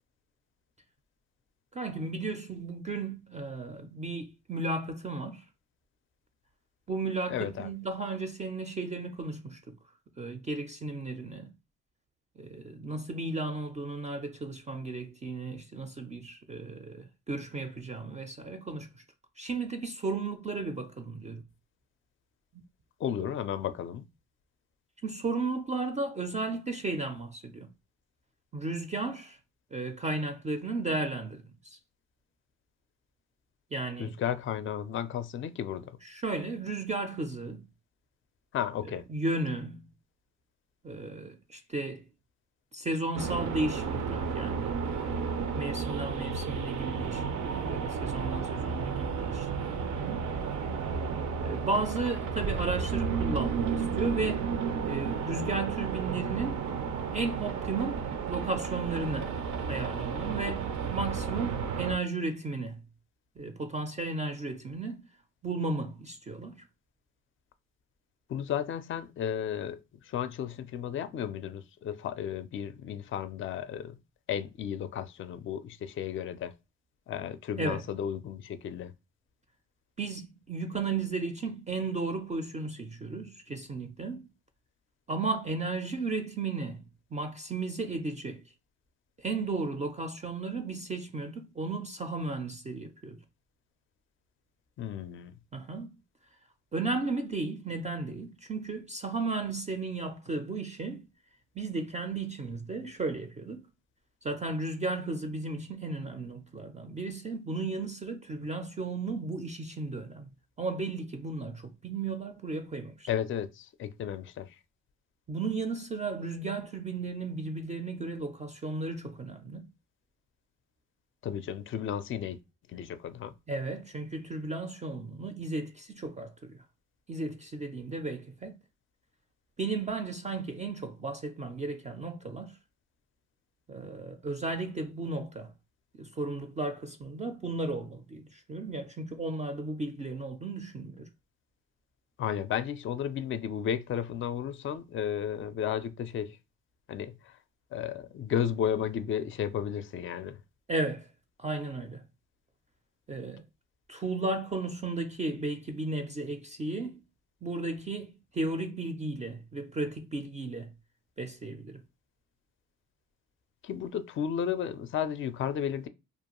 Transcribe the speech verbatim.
Kankim biliyorsun bugün e, bir mülakatım var. Bu Evet abi. mülakatın daha önce seninle şeylerini konuşmuştuk. E, gereksinimlerini, e, nasıl bir ilan olduğunu, nerede çalışmam gerektiğini, işte nasıl bir e, görüşme yapacağımı vesaire konuşmuştuk. Şimdi de bir sorumluluklara bir bakalım diyorum. Olur, hemen bakalım. Şimdi sorumluluklarda özellikle şeyden bahsediyor. Rüzgar e, kaynaklarının değerlendirilmesi. Yani Rüzgar kaynağından kastı ne ki burada? şöyle rüzgar hızı, Ha, e, okey. yönü, e, işte sezonsal değişiklikler yani mevsimden mevsime ne gibi değişiklikler ya da sezondan sezona ne gibi değişiklikler. E, Bazı tabii araçları kullanmak istiyor ve e, rüzgar türbinlerinin en optimum lokasyonlarını ayarlamalı ve maksimum enerji üretimini, e, potansiyel enerji üretimini bulmamı istiyorlar. Bunu zaten sen e, şu an çalıştığın firmada yapmıyor muydunuz? E, fa- e, bir wind farm'da e, en iyi lokasyonu bu işte şeye göre de e, Evet, türbülansa da uygun bir şekilde. biz yük analizleri için en doğru pozisyonu seçiyoruz kesinlikle. Ama enerji üretimini maksimize edecek en doğru lokasyonları biz seçmiyorduk. Onu saha mühendisleri yapıyordu. Hmm. Aha. Önemli mi? Değil. Neden değil? Çünkü saha mühendislerinin yaptığı bu işi biz de kendi içimizde şöyle yapıyorduk. Zaten rüzgar hızı bizim için en önemli noktalardan birisi. Bunun yanı sıra türbülans yoğunluğu bu iş için de önemli. Ama belli ki bunlar çok bilmiyorlar. Buraya koymamışlar. Evet, evet, eklememişler. Bunun yanı sıra rüzgar türbinlerinin birbirlerine göre lokasyonları çok önemli. Tabii canım, türbülansı yine etkileyecek o da. Evet, çünkü türbülans yoğunluğunu iz etkisi çok artırıyor. İz etkisi dediğimde wake effect. Benim bence sanki en çok bahsetmem gereken noktalar e, özellikle bu nokta sorumluluklar kısmında bunlar olmalı diye düşünüyorum. Ya çünkü onlarda bu bilgilerin olduğunu düşünmüyorum. Aynen. Bence işte onların bilmediği bu wake tarafından vurursan e, birazcık da şey hani e, göz boyama gibi şey yapabilirsin yani. Evet, aynen öyle. E, Tool'lar konusundaki belki bir nebze eksiği buradaki teorik bilgiyle ve pratik bilgiyle besleyebilirim. Ki burada tool'ları sadece yukarıda belirttik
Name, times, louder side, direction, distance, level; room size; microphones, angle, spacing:
voice 1, 1.7-5.4 6.9-9.8 10.2-11.5 12.4-18.9 19.4-21.4 25.0-27.7 28.5-29.4 29.7-31.8 33.7-34.1 36.0-37.6 39.1-39.9 40.8-42.1 42.7-50.3 51.4-54.5 54.9-56.7 57.1-59.3 59.7-62.8 63.4-65.1 65.4-66.6 77.6-77.8 80.0-84.3 85.1-86.9 87.1-88.4 89.2-93.2 95.5-95.9 96.7-101.0 101.6-103.7 104.2-110.3 110.6-113.1 115.3-119.7 123.5-126.6 127.1-128.5 129.6-132.6 133.7-135.5 136.0-141.1 150.7-151.1 151.4-152.0 153.1-153.4 153.9-157.0 157.4-160.7 161.2-161.8, right 3 dB, 25° right, 0.4 m, -34 dB
voice 2, 7.3-7.7 23.0-24.0 34.0-35.9 38.5-39.0 68.3-69.8 70.0-73.9 74.3-76.5 77.1-78.9 94.8-95.3 113.1-114.5 121.2-122.4 122.7-123.3 142.2-146.4 146.9-147.3 147.7-150.4 163.6-165.9, left 9 dB, 45° left, 0.4 m, -33 dB
sound 1, 43.1-62.0, right 6 dB, 75° right, 0.6 m, -32 dB
2.5 x 2.2 x 2.9 m
cardioid pair, 90°, 30 cm